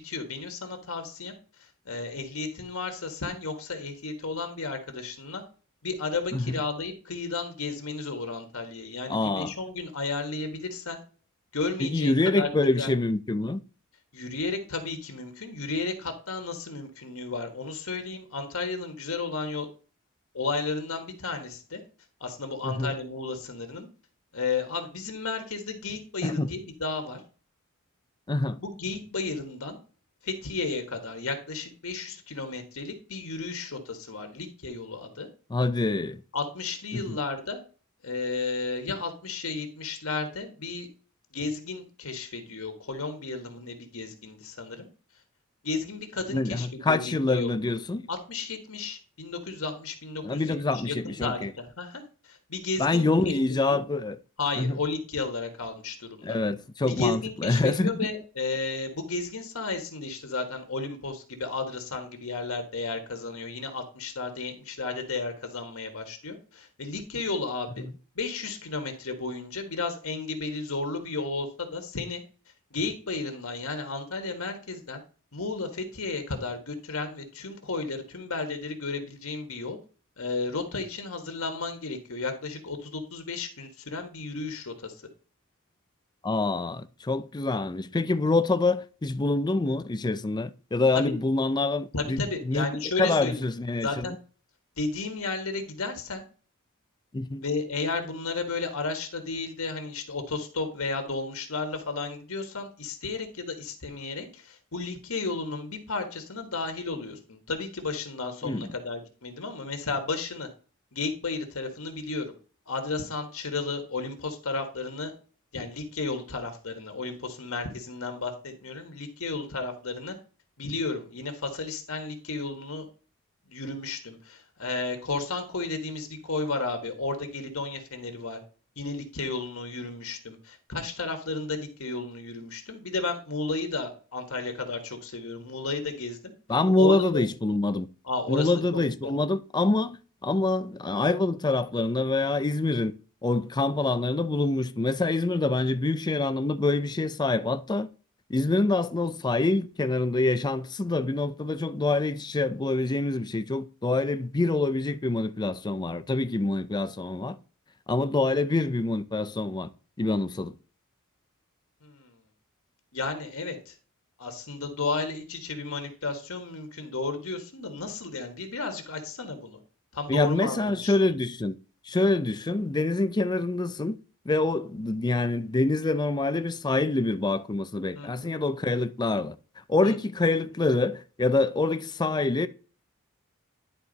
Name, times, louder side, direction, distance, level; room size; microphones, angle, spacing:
voice 1, 0.0-1.3 1.8-5.4 5.8-11.0 11.5-12.9 14.1-19.7 20.3-21.8 22.2-23.9 24.3-27.2 28.6-29.8 30.2-35.3 36.3-37.6 38.0-40.9 41.3-44.9 45.6-47.6 48.1-53.8 54.4-56.4 56.8-67.9 68.1-72.2 72.7-75.0 75.3-79.8 80.2-84.9 90.9-91.1 91.9-93.4 93.8-94.2 94.8-96.2 97.4-110.5 110.9-112.3 112.7-115.1 115.5-120.1 120.6-122.9 123.5-128.4 128.8-136.3 136.8-137.2 138.0-139.1 161.8-162.2 162.9-163.7 164.2-169.6 169.9-170.9 177.9-178.3 179.8-179.9, left 3 dB, 70° left, 1.4 m, -33 dB
voice 2, 9.1-9.5 11.8-13.6 22.6-22.9 26.2-26.5 28.3-28.6 35.5-36.2 36.9-37.2 46.3-48.1 50.2-51.5 52.8-54.2 54.6-54.8 56.2-58.1 86.2-94.1 97.1-97.4 108.4-108.7 136.5-137.9 138.3-142.9 143.2-147.9 148.3-157.4 157.9-159.7 160.0-160.5 170.1-171.5 171.8-174.0 174.3-179.4 179.7-182.5, left 2 dB, 20° left, 0.4 m, -26 dB
10.5 x 4.3 x 4.0 m
head